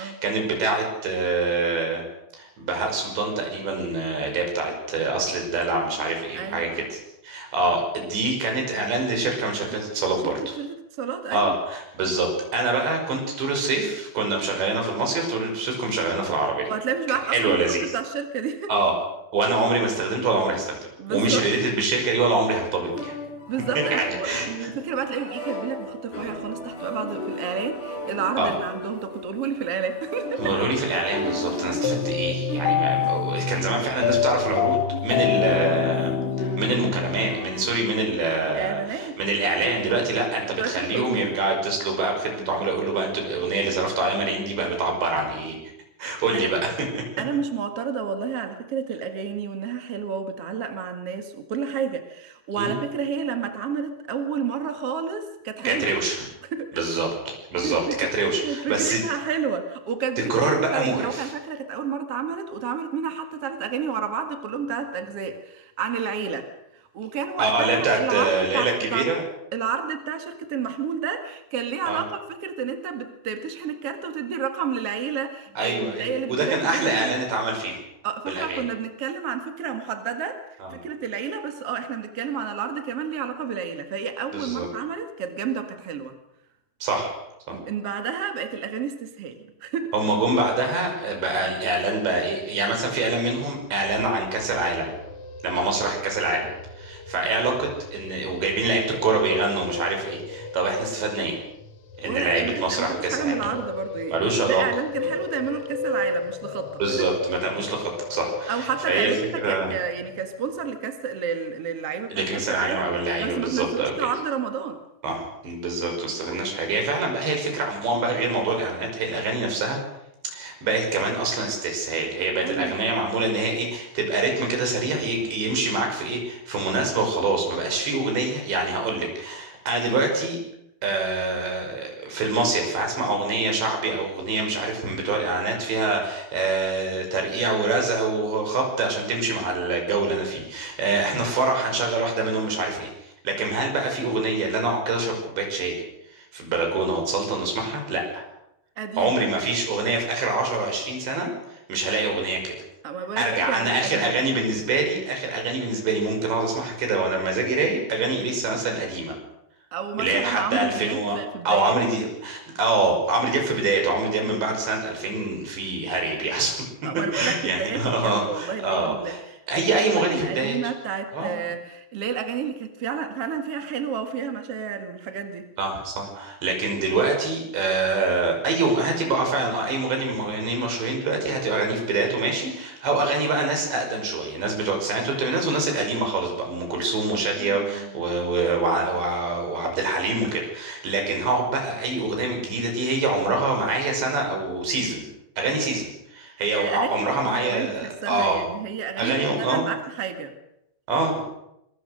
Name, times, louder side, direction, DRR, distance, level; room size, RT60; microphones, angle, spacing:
voice 1, 0.0-2.0 2.3-10.5 11.3-16.7 17.3-18.0 18.7-18.9 19.3-20.8 21.1-23.2 23.9-24.7 28.4-28.6 30.4-36.1 36.4-45.6 46.0-47.0 52.6-52.8 55.6-56.2 56.7-59.0 60.2-61.3 67.4-69.2 71.9-72.0 75.6-77.8 78.3-78.7 80.6-80.8 84.3-84.7 86.8-87.1 87.5-87.6 89.9-94.9 95.4-96.5 96.8-101.3 102.0-103.4 104.1-104.6 106.8-109.7 112.1-113.9 115.0-119.8 120.3-130.4 130.8-145.8 146.1-148.2 149.0-152.5 153.2-159.1 160.0-161.2 161.5-166.6 167.1-169.2 169.5-170.6 171.1-171.3 175.6-195.0 195.4-198.4 199.0-199.7 200.9-201.2, right 3 dB, 80° right, 3 dB, 7.9 m, -25 dB
voice 2, 6.3-6.9 9.7-9.8 10.2-11.6 16.7-18.7 21.0-21.5 23.5-30.6 38.4-39.2 40.4-41.4 46.3-46.5 47.2-55.9 56.5-56.9 57.6-58.0 58.4-69.1 69.5-77.2 78.0-86.1 87.5-89.9 95.5-95.7 102.0-104.2 104.4-106.7 107.0-107.1 108.5-112.9 113.2-114.8 122.4-122.8 148.8-149.2 152.8-154.2 159.7-161.8 166.8-175.5 187.4-188.1 196.2-200.3, right 7 dB, 45° right, 7 dB, 2.2 m, -30 dB
sound 1, 22.8-39.3, left 1 dB, 45° left, 6.3 m, -35 dB
sound 2, 31.8-38.0, left 9 dB, 70° left, 3.8 m, -25 dB
sound 3, 93.7-110.7, left 3 dB, 85° left, 1.2 m, -35 dB
26.0 x 23.0 x 6.6 m, 0.82 s
omnidirectional pair, 4.9 m